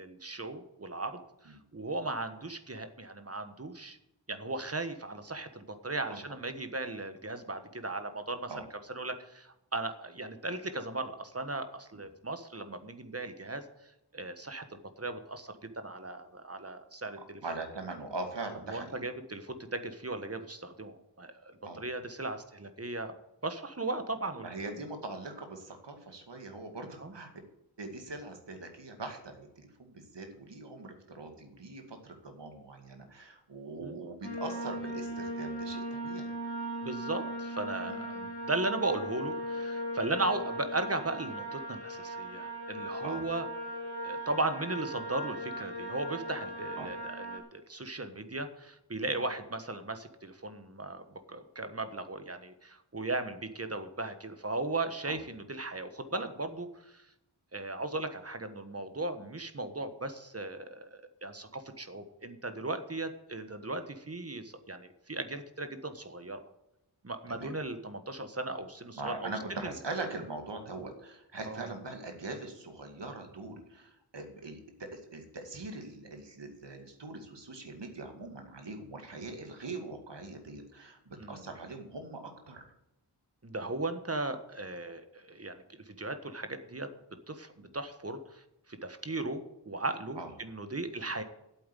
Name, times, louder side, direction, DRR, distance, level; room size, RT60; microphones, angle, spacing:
voice 1, 0.0-4.0 4.3-17.4 18.7-23.1 23.4-24.8 27.0-27.1 33.8-34.0 36.8-38.2 38.4-43.5 44.0-57.0 57.5-66.4 67.0-69.7 71.4-71.7 81.1-81.5 83.4-86.9 87.3-91.2, right 2 dB, 35° right, 9 dB, 1.3 m, -37 dB
voice 2, 17.4-19.0 21.6-21.8 24.4-27.3 27.8-36.3 37.9-38.3 43.0-43.2 46.8-46.9 55.1-55.2 67.3-67.5 69.0-82.7 87.6-87.7 90.2-90.3, right 2 dB, 80° right, 4 dB, 2.2 m, -42 dB
sound 1, 34.2-47.4, equal, 65° left, 2.2 m, -38 dB
8.7 x 7.9 x 8.3 m, 0.87 s
wide cardioid pair, 55°, 42 cm